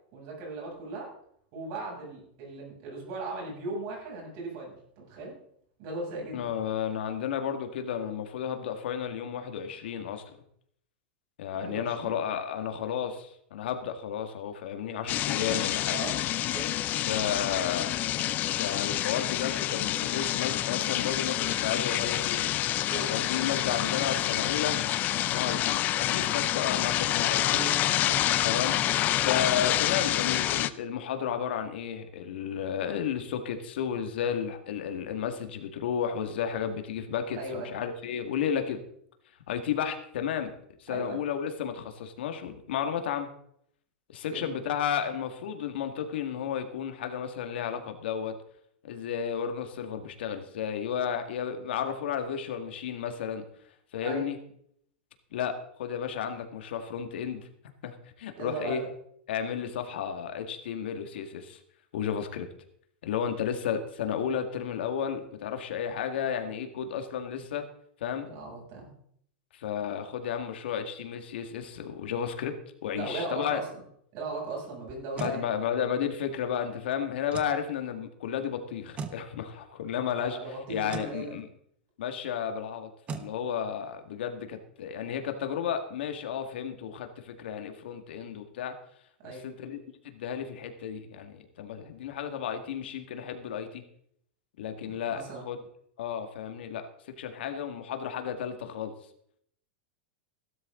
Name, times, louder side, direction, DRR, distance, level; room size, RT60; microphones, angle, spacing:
voice 1, 0.1-1.1 1.5-5.4 5.8-6.5 11.6-12.1 15.9-16.2 16.5-16.7 22.9-23.1 27.3-28.2 37.4-37.7 40.9-41.2 44.3-44.5 54.0-54.3 58.4-58.9 68.2-68.9 73.0-73.7 74.1-75.5 80.2-81.3 89.2-89.5 94.9-95.4, right 2 dB, 45° right, -1 dB, 7.6 m, -37 dB
voice 2, 6.3-10.4 11.4-16.0 17.0-17.9 18.6-22.4 23.1-24.8 25.2-27.6 28.4-28.8 29.2-38.8 39.5-40.5 40.8-43.3 44.1-48.3 48.8-53.5 53.9-54.4 55.3-57.5 57.8-58.8 59.3-61.6 61.9-62.5 63.0-67.7 68.0-68.3 69.5-72.6 72.8-73.6 75.2-80.4 80.7-81.5 82.0-88.8 89.2-93.8 94.6-95.6 96.0-96.8 97.2-98.9, left 8 dB, 80° left, 6 dB, 2.1 m, -33 dB
filiing up the tub, 15.1-30.7, left 13 dB, 30° left, 0.6 m, -28 dB
sound 1, 74.9-75.4 77.3-77.6 79.0-79.2 80.9-81.1 83.1-83.3, right 5 dB, 25° right, 1.2 m, -37 dB
16.5 x 12.5 x 3.9 m, 0.68 s
supercardioid pair, 150°, 6 cm